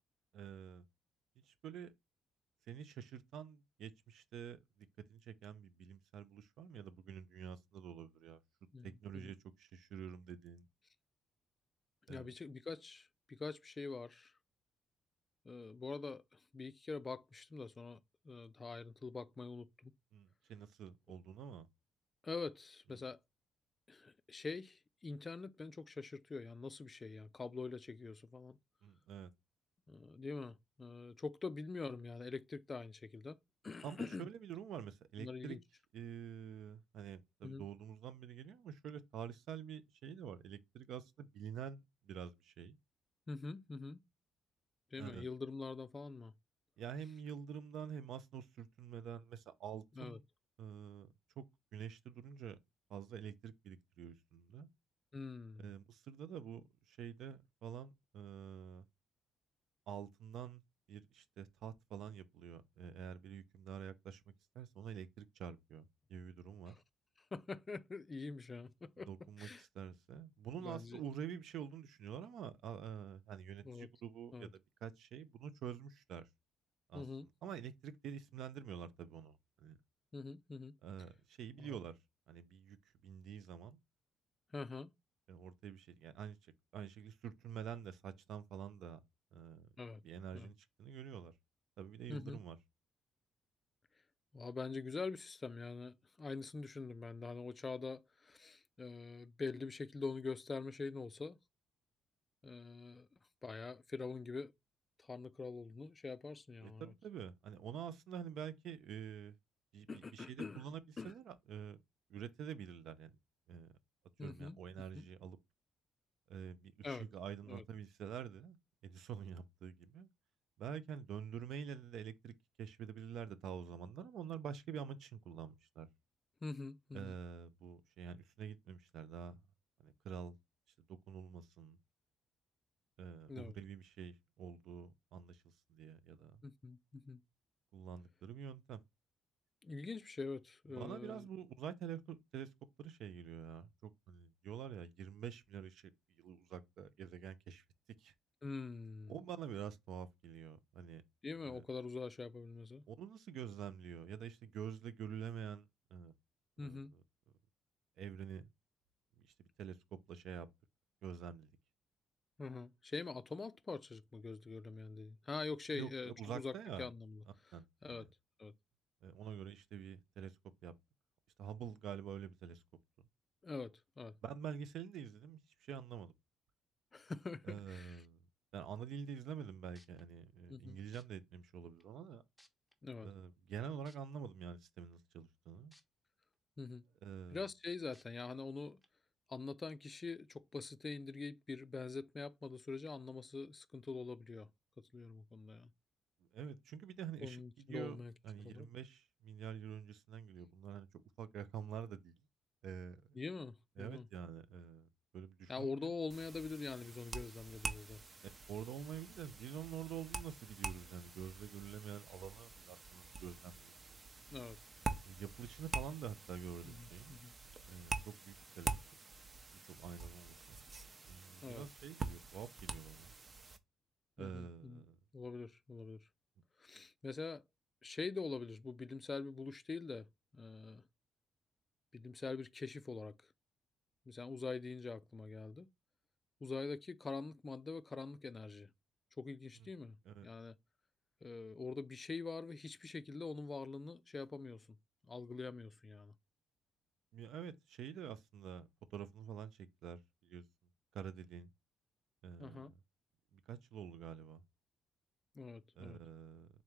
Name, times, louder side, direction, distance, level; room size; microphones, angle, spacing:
voice 1, 0.3-0.8 1.4-1.9 2.7-8.4 8.8-10.6 12.1-12.3 20.1-21.7 28.8-29.3 33.8-35.6 35.9-42.8 45.0-45.3 46.8-50.2 50.6-51.1 51.4-51.5 51.7-52.6 52.9-54.7 55.6-58.8 59.9-60.6 60.9-64.2 64.5-66.8 69.1-76.3 76.9-77.0 77.4-79.8 80.8-82.0 82.3-82.8 83.0-83.8 85.3-86.4 86.7-89.0 89.3-89.7 90.0-91.3 91.8-92.6 106.6-109.4 109.7-110.8 111.0-111.8 112.1-113.1 113.5-113.7 114.2-115.4 116.3-118.6 118.8-120.1 120.6-125.9 126.9-129.4 129.8-130.3 130.9-131.8 133.0-135.4 135.7-136.4 137.7-138.8 140.7-142.5 142.8-145.8 146.2-147.6 148.0-148.1 149.1-151.0 151.4-151.6 152.9-155.6 155.9-156.1 156.6-157.0 158.0-158.5 159.2-160.5 161.0-161.5 165.7-166.9 167.5-168.1 169.0-170.4 170.6-170.7 171.4-172.6 174.2-176.1 177.4-178.2 178.5-182.2 183.0-185.7 187.0-187.5 196.3-198.0 198.2-202.1 202.6-203.0 203.8-204.9 205.1-205.9 208.5-214.0 215.1-217.2 217.7-218.7 219.5-220.7 221.1-223.1 224.2-225.0 240.1-240.3 247.1-250.4 250.9-251.5 252.2-252.6 253.3-254.4 255.8-256.5, right 8 dB, 80° right, 0.5 m, -48 dB
voice 2, 8.7-9.3 12.1-14.3 15.4-18.0 18.2-19.9 22.2-23.2 23.9-28.6 29.9-33.4 33.6-34.3 35.2-35.6 37.4-37.6 43.3-44.0 44.9-46.3 50.0-50.2 55.1-55.7 66.7-66.8 67.3-69.1 69.4-69.6 70.6-71.0 73.6-73.9 74.3-74.5 76.9-77.3 80.1-80.7 81.6-81.7 84.5-84.9 89.8-90.0 90.3-90.5 92.1-92.4 94.3-101.4 102.4-103.1 103.4-104.5 105.0-106.9 109.9-110.6 111.0-111.1 114.2-114.6 114.9-115.1 116.8-117.1 117.5-117.6 126.4-127.2 133.3-133.6 136.4-137.2 139.6-141.3 148.4-149.1 151.2-152.8 156.6-156.9 162.4-167.5 167.8-168.1 168.4-168.5 173.4-174.1 176.9-178.0 180.5-180.8 182.8-183.1 186.6-186.8 187.3-188.8 189.3-194.5 194.9-195.7 197.2-198.1 198.4-198.7 203.1-204.1 205.5-208.0 214.3-214.6 216.7-217.3 221.4-221.7 224.2-224.8 225.1-226.1 226.6-227.4 227.8-230.1 230.3-230.8 231.9-233.2 234.1-235.7 236.4-238.7 239.2-240.0 240.2-240.6 241.2-244.7 245.0-246.1 252.4-252.7 255.3-256.0, left 4 dB, 30° left, 0.3 m, -45 dB
sound 1, 179.7-180.0 180.9-181.0 181.8-181.9 182.4-182.7 183.8-184.0 185.7-185.8 186.3-186.4 187.9-188.0 188.8-188.9, equal, 5° right, 0.8 m, -64 dB
sound 2, 206.1-223.6, right 4 dB, 35° right, 0.6 m, -46 dB
3.8 x 3.0 x 3.4 m
cardioid pair, 90°, 0 cm